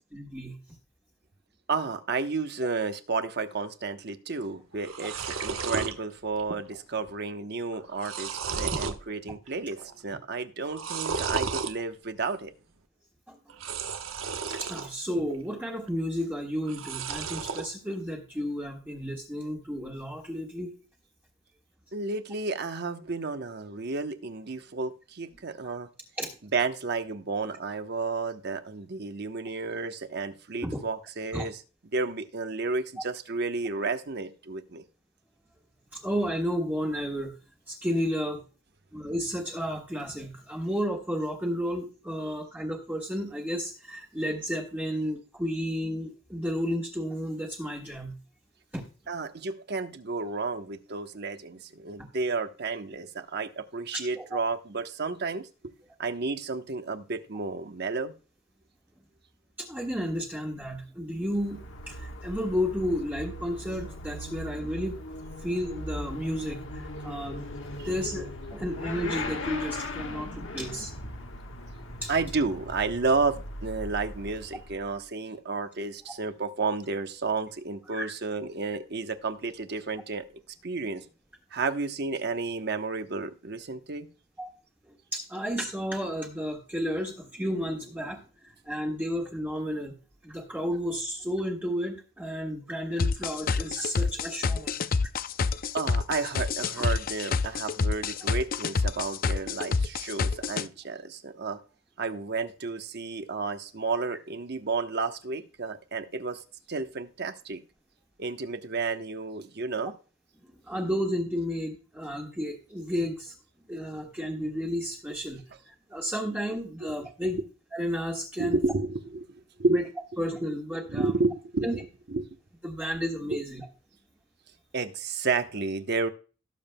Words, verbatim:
Absolutely. Ah, I use uh, Spotify constantly too. where It's incredible for discovering new artists and creating playlists. Uh, I don't think I could live without it. Ah, so, what kind of music are you into? Anything specific that you have been listening to a lot lately? Lately, I have been on a real indie folk kick. Uh, bands like Bon Iver, the, the Lumineers, and Fleet Foxes, their uh, lyrics just really resonate with me. Oh, I know Bon Iver. Skinny Love uh, is such a classic. I'm more of a rock and roll uh, kind of person. I guess Led Zeppelin, Queen, The Rolling Stone, that's my jam. Uh, you can't go wrong with those legends. They are timeless. I appreciate rock, but sometimes I need something a bit more mellow. I can understand that. Do you ever go to live concerts? That's where I really feel the music. Uh, there's an energy that you just cannot replace. I do. I love uh, live music. You know, seeing artists uh, perform their songs in person uh, is a completely different uh, experience. Have you seen any memorable recently? I saw uh, the Killers a few months back and they were phenomenal. The crowd was so into it, and Brandon Flowers is such a showman. Uh, I heard, I heard, uh, I have heard great things about their live shows. I'm jealous. Uh, I went to see a smaller indie band last week, uh, and it was still fantastic. Intimate venue, you know. Uh, those intimate uh, gi- gigs uh, can be really special. Uh, sometimes the big arenas can feel a bit personal, but um, even the band is amazing. Exactly. Their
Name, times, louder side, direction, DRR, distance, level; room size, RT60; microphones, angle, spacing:
voice 1, 0.1-0.6 8.6-8.8 13.3-13.4 14.5-20.7 26.2-26.3 30.6-30.8 31.3-31.5 35.9-37.3 37.7-38.4 38.9-48.1 48.7-48.8 54.2-54.4 59.7-65.0 65.4-67.5 67.8-70.9 72.0-72.1 77.9-78.1 84.4-84.5 85.1-88.2 88.7-89.9 90.2-94.8 98.2-98.3 110.7-113.3 113.7-115.4 115.7-117.4 117.7-118.6 119.7-119.8 120.2-121.1 121.6-121.7 122.6-123.6, equal, 10° right, -2 dB, 1.5 m, -32 dB
voice 2, 1.7-12.5 21.9-25.9 26.5-31.6 31.9-34.8 42.2-42.3 49.1-55.7 56.0-58.1 67.8-67.9 71.8-80.2 80.6-81.0 81.5-84.1 95.7-101.6 102.0-106.4 106.7-107.6 108.2-109.9 116.8-116.9 118.4-119.8 120.9-122.4 123.3-123.4 124.7-126.1, right 4 dB, 55° right, 8 dB, 1.0 m, -31 dB
sound 1, 4.4-4.5 4.7-5.9 6.4-6.8 7.1-7.2 7.7-9.0 9.5-9.9 10.7-11.7 13.5-14.9 15.3-15.9 16.6-17.7, right 5 dB, 85° right, 1.1 m, -33 dB
Motorcycle / Accelerating revving vroom, 61.2-75.0, left 1 dB, 65° left, 1.3 m, -39 dB
sound 2, 93.0-100.6, left 4 dB, 45° left, 0.5 m, -27 dB
17.5 x 7.2 x 2.2 m, 0.35 s
head